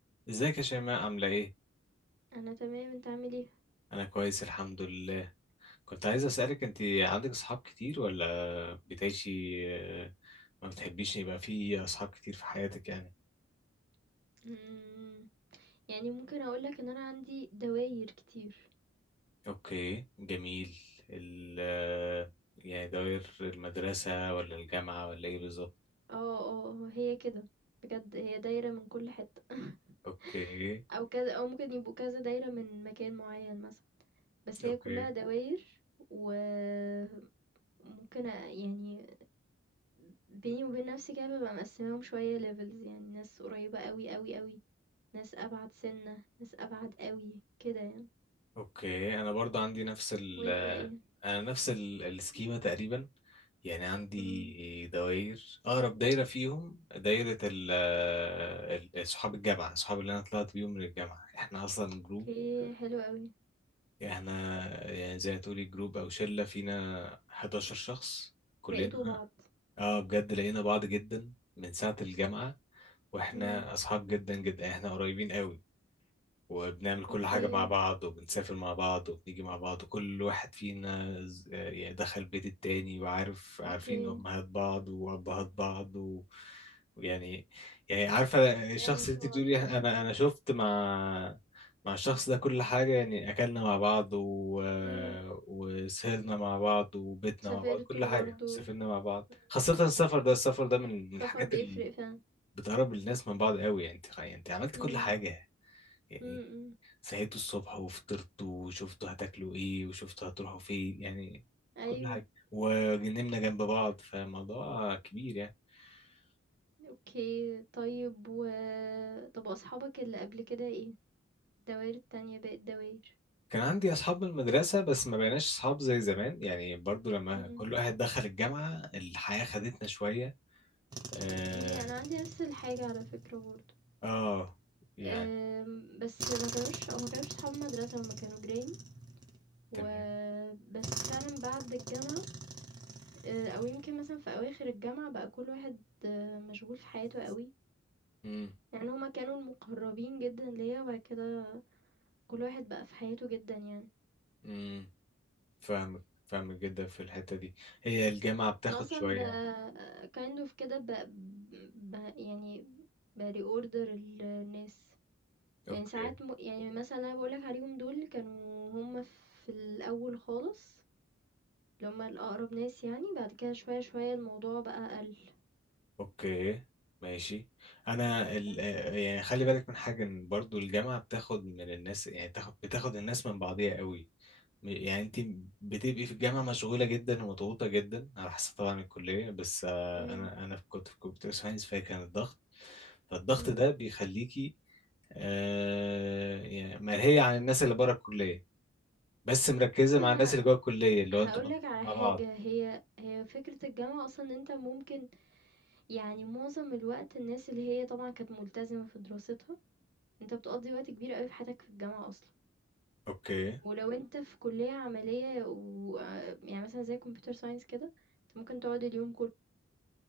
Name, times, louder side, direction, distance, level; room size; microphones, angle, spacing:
voice 1, 0.3-1.5 3.9-5.3 5.6-13.1 19.4-22.3 22.6-25.7 30.3-30.8 34.6-35.1 48.6-50.9 51.2-53.1 53.3-62.3 64.0-68.3 68.6-69.2 69.8-75.6 76.5-99.2 99.5-101.8 102.6-105.4 105.7-106.4 107.0-111.4 112.0-112.2 112.5-116.1 123.5-130.3 131.1-131.9 134.0-134.5 135.0-135.3 139.7-140.0 148.2-148.5 154.4-154.9 155.6-156.0 156.3-159.3 165.7-166.1 176.0-176.6 177.0-194.5 195.1-198.4 199.2-201.3 201.8-202.2 213.1-213.6, left 1 dB, 30° left, 0.9 m, -34 dB
voice 2, 2.3-3.5 14.4-15.3 15.5-18.7 26.1-27.5 27.9-29.8 30.2-30.6 30.9-33.7 34.5-35.7 36.1-37.3 37.8-39.1 40.0-44.6 45.1-48.1 50.4-51.0 54.2-54.5 62.3-63.3 68.7-69.3 73.3-73.6 77.3-77.7 83.6-84.2 88.8-89.7 94.8-95.2 97.4-98.6 101.2-102.2 104.7-105.1 106.2-106.7 111.8-112.2 116.8-120.9 121.7-123.0 127.3-127.6 131.3-133.6 135.0-138.8 139.7-142.2 143.2-147.5 148.7-151.6 152.3-153.9 158.6-162.9 163.2-164.7 165.7-170.7 171.8-175.3 178.5-178.6 190.0-190.3 193.4-193.6 200.0-200.3 201.2-205.1 205.9-209.6 210.2-212.2 213.6-217.9 218.3-219.3, right 4 dB, 55° right, 0.8 m, -39 dB
sound 1, 130.9-133.6 136.2-139.7 140.8-144.2 144.5-144.7 147.0-147.3, right 4 dB, 20° right, 0.4 m, -44 dB
2.6 x 2.2 x 2.8 m
head